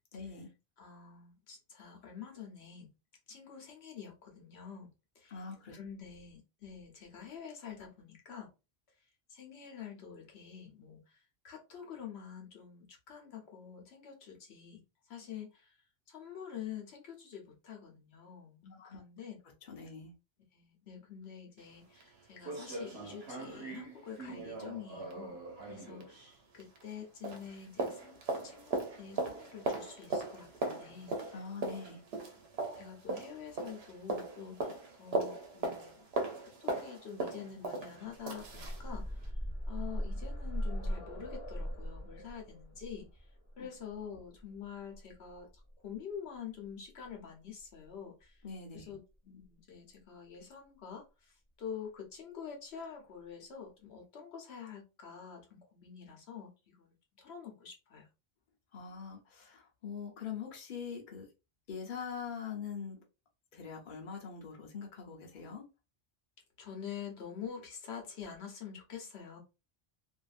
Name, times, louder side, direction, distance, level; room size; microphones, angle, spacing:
voice 1, 0.1-0.5 5.3-5.8 18.8-19.0 19.7-20.1 31.3-32.0 48.4-48.9 58.7-61.3 61.7-63.0 63.5-65.6, left 6 dB, 55° left, 0.9 m, -43 dB
voice 2, 0.8-2.9 3.3-4.9 5.2-5.4 5.7-8.5 9.3-14.8 15.1-15.8 16.1-19.4 20.5-31.3 32.7-36.0 36.6-39.2 39.7-43.3 43.6-48.4 48.7-58.1 66.6-69.4, left 7 dB, 85° left, 1.1 m, -47 dB
sound 1, 21.6-21.7 22.0-22.1 22.4-27.0 27.2-38.9 39.2-39.3, right 3 dB, 75° right, 0.9 m, -39 dB
sound 2, 38.2-46.0 47.1-47.2 47.6-47.7, equal, 15° right, 0.9 m, -40 dB
2.6 x 2.5 x 2.4 m
omnidirectional pair, 1.0 m